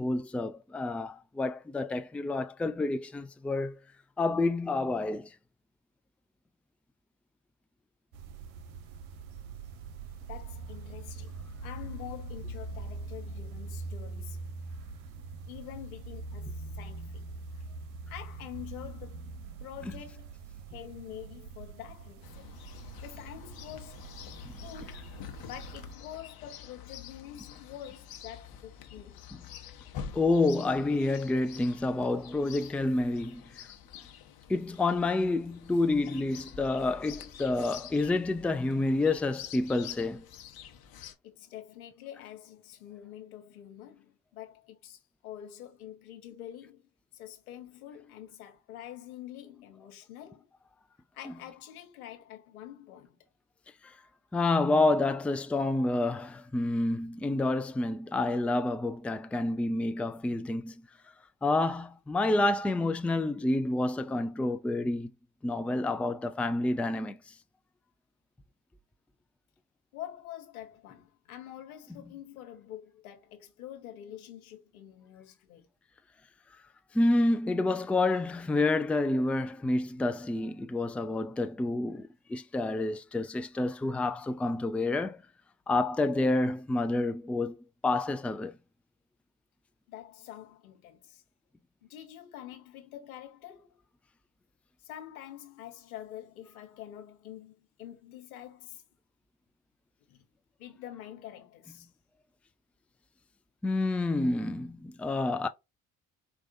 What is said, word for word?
holds up, uh, what the technological predictions were a bit uh, wild. That's interesting. I'm more into character driven stories, even within a scientific. I enjoyed the project Hail Mary for that reason. The science was cool, but it was the protagonist's voice that hooked me. Oh, Ivy heard great things about Project Hail Mary. It's on my to read list. Uh, it uh, isn't it the humorous as people say? It's definitely has its moment of humor, but it's also incredibly suspenseful and surprisingly emotional. I actually cried at one point. Ah, wow, that's a strong uh, hmm, endorsement. I love a book that can be make us feel things. Uh, my last emotional read was a contemporary novel about the family dynamics. What was that one? I'm always looking for a book that explores the relationship in a nuanced way. Hmm, it was called Where the River Meets the Sea. It was about the two stars, sisters who have to come together after their mother both passes away. That sound intense. Did you connect with the character? Sometimes I struggle if I cannot em- empathize with the main characters. Hmm. Uh,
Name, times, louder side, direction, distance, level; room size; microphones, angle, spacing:
voice 1, 0.0-3.8 4.2-5.3 30.1-33.4 34.5-40.2 51.3-51.4 54.3-60.7 61.4-65.1 65.4-67.2 76.9-85.2 85.7-87.6 87.8-88.6 103.6-105.5, left 2 dB, 5° left, 0.4 m, -28 dB
sound 1, 8.1-25.9, right 3 dB, 85° right, 0.6 m, -43 dB
voice 2, 10.2-11.4 11.6-14.4 15.5-17.2 17.5-17.6 18.1-19.3 19.6-20.3 20.7-22.6 23.0-24.1 24.6-25.1 25.4-29.2 41.2-46.8 47.1-50.5 51.1-53.2 69.9-75.7 89.9-91.2 91.8-93.8 94.8-98.8 100.1-100.2 100.6-101.9, left 11 dB, 85° left, 0.9 m, -46 dB
Chirp tweet, 22.2-41.1, left 8 dB, 55° left, 0.9 m, -47 dB
4.6 x 2.3 x 2.6 m
hypercardioid pair, 50°, 42 cm